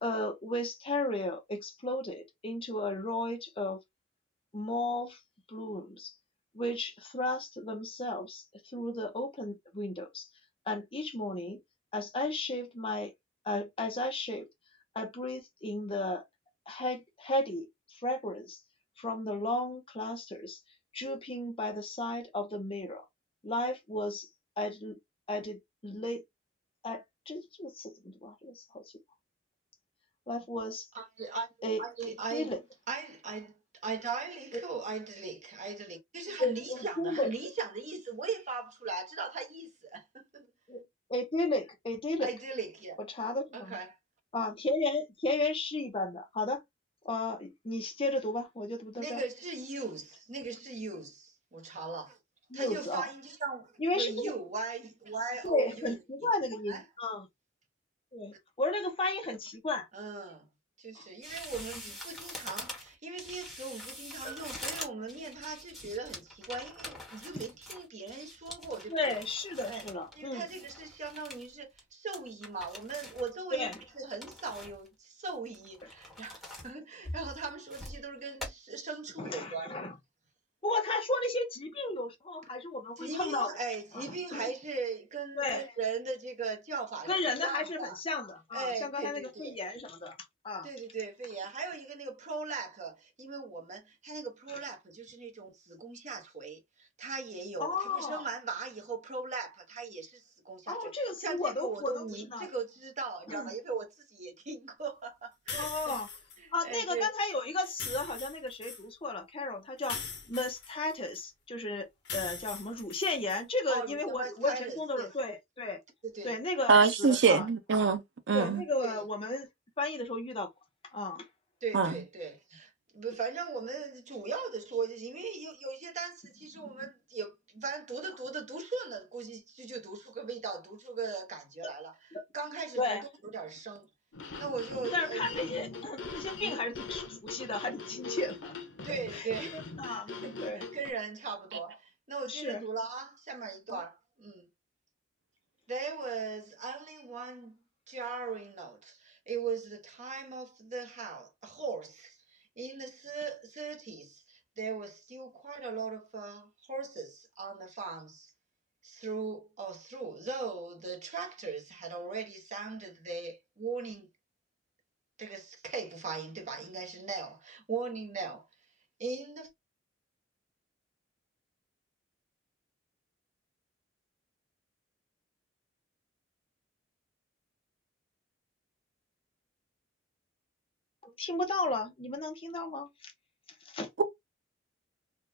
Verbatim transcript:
a wisteria exploded into a riot of mauve blooms, which thrust themselves through the open windows, and each morning, as I shaved, my, uh, as I shaved, I breathed in the head, heady fragrance from the long clusters drooping by the side of the mirror. Life was at at late at 这这个词怎么读啊？这个词好奇怪。Life was idyllic. Idyllic, idyllic, idyllic， 就是很理想的，很理想的意思，我也发不出来，知道它意思。idyllic, idyllic, idyllic， 我查的。OK。啊，田园田园诗一般的。好的，啊，你接着读吧，我就读到这。那个是 use， 那个是 use， 我查了。它就发音就像因为是 u y y o， 对，很奇怪那个音，嗯，对，我说那个发音很奇怪，嗯，就是因为我们不经常，因为这些词我们不经常用，所以我们念它就觉得很奇怪，因为你就没听别人说过，就对，是的，是的，因为它这个是相当于是兽医嘛，我们我周围是很少有兽医，然后然后他们说这些都是跟牲畜有关的。不过他说那些疾病有时候还是我们会碰到的，哎，疾病还是跟人的这个叫法跟人的还是很像的，哎，像刚才那个肺炎什么的，啊，对对对，肺炎，还有一个那个 prolapse， 因为我们他那个 prolapse 就是那种子宫下垂，它也有，他们生完娃以后 prolapse 它也是子宫下垂，哦，这个像我都我都你这个知道，你知道吗？因为我自己也听过。哦。啊，那个刚才有一个词，好像那个谁读错了 ，Carol， 它叫 mastitis， 就是呃叫什么乳腺炎。这个因为我我以前工作的对对对那个啊，谢谢，嗯嗯，对那个我们翻译的时候遇到过，啊，对对对，不，反正我们主要的说就是因为有有一些单词，其实我们也反正读的读的读顺了，估计就就读出个味道，读出个感觉来了。刚开始读都有点生。那我就但是看这些这些病还是挺熟悉的，还挺亲切的。对对啊，对，跟人差不多。那我接着读了啊，下面一段，嗯。There was only one jarring note. It was the time of the house, horse. In the thirties, there was still quite a lot of uh, horses on the farms. Through or through, though the tractors had already sounded their warning. 这个 K 不发音对吧？应该是 nail, warning nail. In the听不到了，你们能听到吗？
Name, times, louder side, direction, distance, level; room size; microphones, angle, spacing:
voice 1, 0.0-3.8 4.5-5.2 5.5-6.1 6.5-8.4 8.7-10.3 10.7-11.6 11.9-13.1 13.4-14.5 14.9-16.2 16.7-18.6 19.0-20.6 20.9-23.0 23.4-24.3 24.6-25.0 25.3-26.2 26.8-27.0 27.3-28.8 30.3-30.9 31.6-32.6 36.4-37.3 40.7-40.8 41.1-42.3 43.1-43.8 44.3-46.6 47.0-49.2 52.5-53.1 53.8-54.3 55.4-57.3 58.1-59.9 60.9-61.1 64.2-64.4 68.9-70.5 73.6-73.8 79.2-79.9 80.6-83.5 83.9-84.0 84.3-84.5 85.3-85.6 87.1-90.2 90.4-90.7 97.6-98.2 100.7-102.5 103.3-103.5 105.6-106.1 106.5-110.0 110.3-115.8 116.2-117.5 118.3-119.5 119.8-120.5 120.9-121.2 126.6-126.8 131.6-131.7 132.1-132.2 132.8-133.0 134.9-138.5 139.1-140.7 142.3-142.6 143.7-143.8 181.0-183.1 183.7-183.9, left 2 dB, 30° left, 0.9 m, -34 dB
voice 2, 30.9-31.5 31.8-32.6 32.9-40.5 42.2-43.0 43.5-44.0 49.0-52.2 52.5-56.0 56.7-56.8 59.9-60.5 60.8-69.2 69.7-69.9 70.2-79.7 83.0-87.1 87.4-88.0 88.5-89.6 90.6-100.9 101.2-106.0 106.4-107.1 113.7-115.1 116.0-116.3 118.8-119.0 121.6-131.9 132.3-133.0 133.3-133.9 134.4-135.3 136.4-136.6 138.8-139.5 139.8-144.5 145.7-147.6 147.9-158.3 158.8-164.1 165.2-168.5 169.0-169.5, right 4 dB, 40° right, 1.0 m, -39 dB
sound 1, 61.2-70.2 70.5-71.5 71.8-71.9 72.1-73.3 73.6-74.9 75.3-76.7 77.0-78.0 78.4-78.5, left 1 dB, ahead, 1.4 m, -44 dB
sound 2, 105.5-106.4 107.6-108.8 109.8-111.2 112.0-113.4, left 6 dB, 65° left, 1.2 m, -41 dB
voice 3, 116.7-118.6 121.7-122.0 184.0-184.1, right 4 dB, 70° right, 0.6 m, -24 dB
barbarian looper, 134.1-140.9, left 4 dB, 85° left, 0.8 m, -42 dB
3.5 x 2.4 x 2.7 m
head